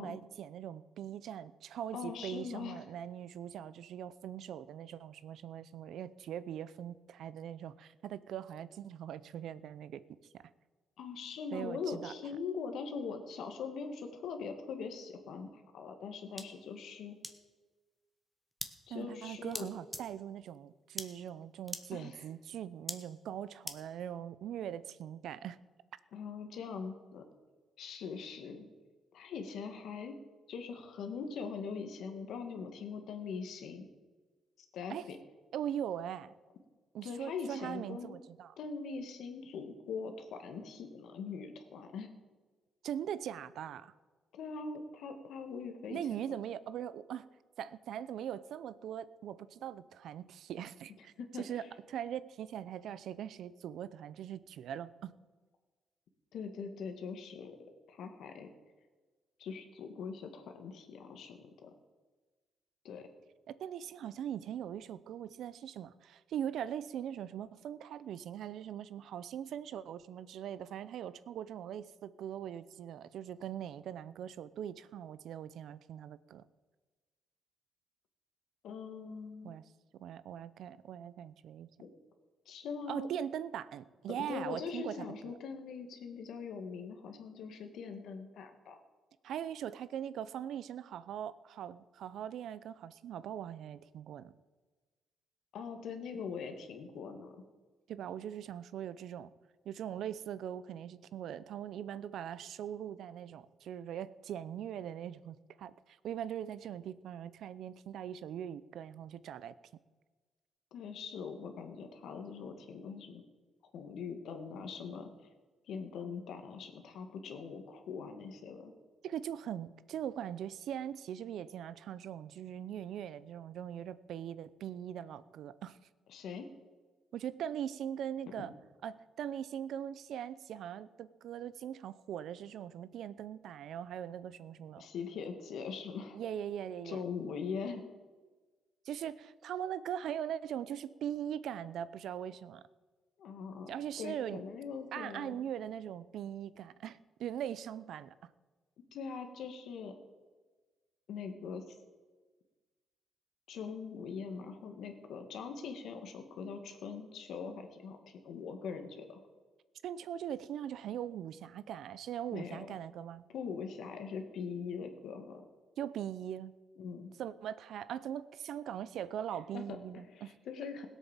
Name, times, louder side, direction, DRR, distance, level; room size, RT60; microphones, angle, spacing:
voice 1, 0.0-10.0 10.3-10.4 11.5-12.1 18.9-25.6 34.9-35.1 35.5-36.3 36.9-38.5 42.8-43.9 45.9-47.3 47.6-51.6 51.9-55.1 63.5-76.4 79.4-79.6 79.9-81.7 82.9-85.0 89.2-94.3 97.9-99.3 99.6-109.5 119.0-125.8 127.1-128.5 128.8-134.9 136.1-137.0 138.8-142.6 143.7-144.4 144.9-148.2 159.8-163.3 165.8-166.5 167.2-170.4, right 10 dB, 75° right, 16 dB, 0.6 m, -41 dB
voice 2, 1.9-2.8 11.0-17.2 18.9-19.7 21.9-22.2 26.1-27.3 27.8-28.7 29.1-30.2 30.5-33.9 34.6-35.2 37.0-38.2 38.6-42.1 44.3-46.0 46.3-46.4 51.0-51.6 56.3-57.5 57.9-58.5 59.4-61.7 62.8-63.1 78.6-79.6 81.8-81.9 82.5-83.1 84.1-88.8 95.5-97.4 110.7-113.2 113.7-115.1 115.7-118.7 126.1-126.5 128.3-128.5 134.8-136.2 136.8-137.9 143.2-145.4 148.9-149.9 151.1-151.8 153.5-158.0 158.2-159.2 162.3-162.8 163.3-165.5 166.8-167.1 169.5-169.8 170.1-170.9, left 5 dB, 75° left, 6 dB, 1.9 m, -42 dB
sound 1, 16.4-16.5 17.2-17.3 18.6-18.7 19.5-19.6 19.9-20.0 21.0-21.1 21.7-21.8 22.9-23.0 23.7-23.8, left 1 dB, 10° left, 1.2 m, -38 dB
17.0 x 8.3 x 7.4 m, 1.3 s
cardioid pair, 90°, 0 cm